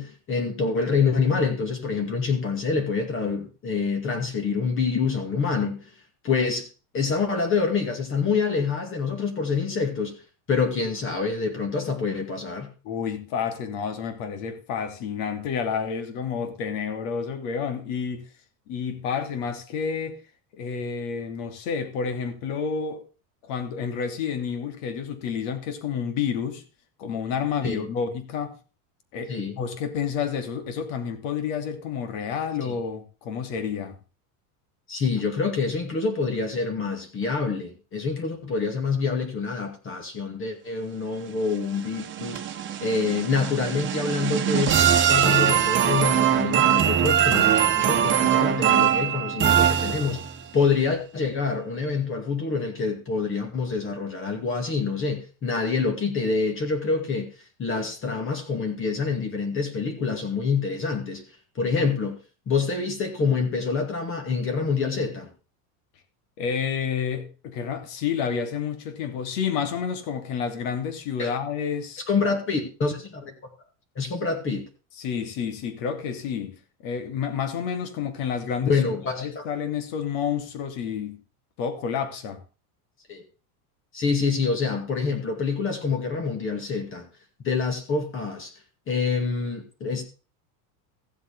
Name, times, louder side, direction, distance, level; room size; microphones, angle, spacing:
voice 1, 0.0-5.9 6.2-6.7 6.9-10.2 10.5-12.7 27.6-27.9 29.3-29.6 32.6-32.7 34.9-42.4 42.8-44.8 45.1-47.5 47.8-50.2 50.5-57.3 57.6-61.2 61.6-62.2 62.5-65.3 71.2-71.3 72.1-73.3 74.0-74.6 78.6-79.5 83.1-83.2 83.9-87.1 87.4-88.5 88.9-90.0, left 5 dB, 30° left, 2.3 m, -26 dB
voice 2, 12.8-18.3 18.7-20.2 20.5-23.0 23.4-26.6 27.0-28.6 29.1-34.0 66.4-72.0 75.0-76.6 76.8-78.8 79.2-81.2 81.6-82.4, left 7 dB, 60° left, 2.8 m, -29 dB
sound 1, 41.5-50.4, right 9 dB, 25° right, 1.5 m, -22 dB
15.5 x 7.9 x 3.5 m
cardioid pair, 155°, 44 cm